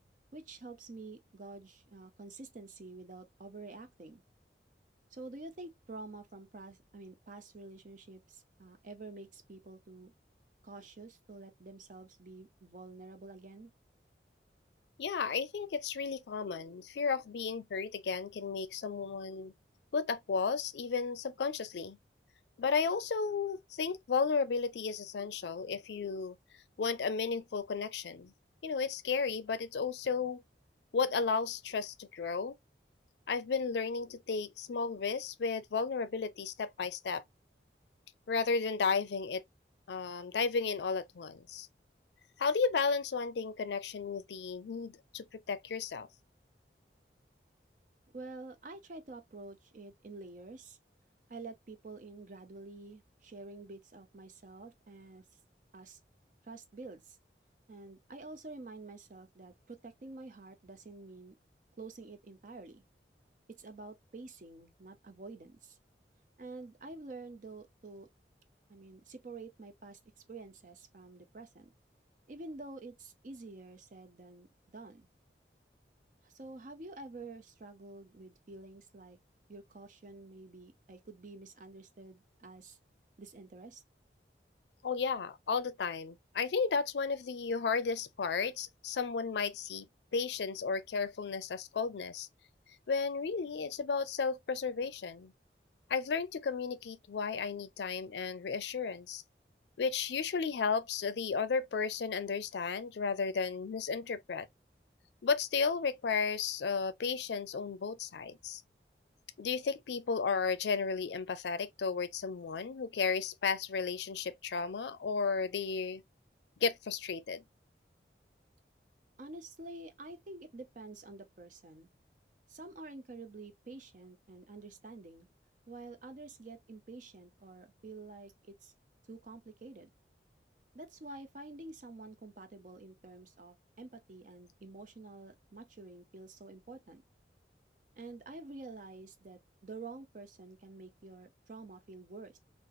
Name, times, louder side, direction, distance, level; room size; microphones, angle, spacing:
voice 1, 0.3-4.2 5.1-10.1 10.6-13.7 48.1-50.8 51.3-55.2 55.7-56.0 56.4-57.2 57.7-61.3 61.8-62.8 63.6-65.8 66.4-68.1 68.7-70.0 70.3-71.7 72.3-74.5 74.7-75.1 76.2-79.2 79.5-82.8 83.2-83.8 119.2-121.9 122.5-125.3 125.7-128.3 128.6-128.7 129.1-129.9 130.7-137.0 138.0-142.4, right 3 dB, 45° right, 0.6 m, -48 dB
voice 2, 15.0-19.5 19.9-22.0 22.6-26.4 26.8-28.3 28.6-30.4 30.9-32.6 33.3-37.2 38.3-39.4 39.9-41.7 42.4-46.1 84.8-89.9 90.1-92.3 92.9-95.3 95.9-99.2 99.8-104.5 105.2-108.6 109.4-116.0 116.6-117.4, left 5 dB, 80° left, 0.4 m, -33 dB
3.7 x 2.0 x 2.9 m
head